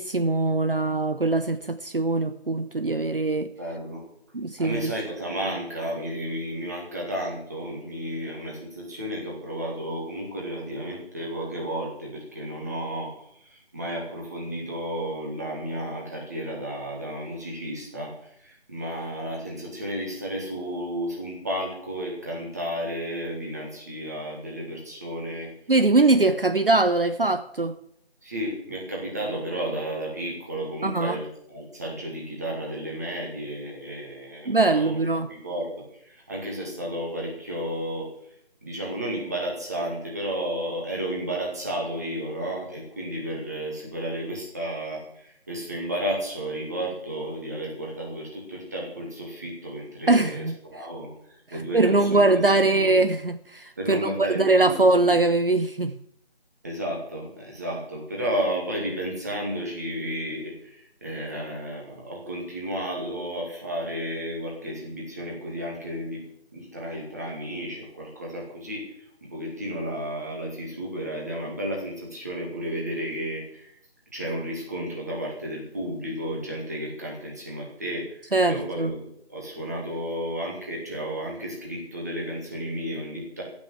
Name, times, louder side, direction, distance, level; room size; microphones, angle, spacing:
voice 1, 0.0-3.5 4.3-4.9 25.7-27.7 30.8-31.2 34.5-35.3 50.1-50.9 51.7-55.9 78.3-78.9, right 2 dB, 60° right, 0.8 m, -22 dB
voice 2, 3.6-4.0 4.6-13.1 13.4-18.1 18.4-25.5 26.1-26.2 28.2-35.0 35.3-35.7 36.0-38.1 38.6-53.0 53.8-55.2 56.6-66.2 66.5-68.9 69.3-73.7 74.1-83.4, equal, 15° right, 2.1 m, -32 dB
15.0 x 6.4 x 8.0 m
figure-of-eight pair, 165°, 32 cm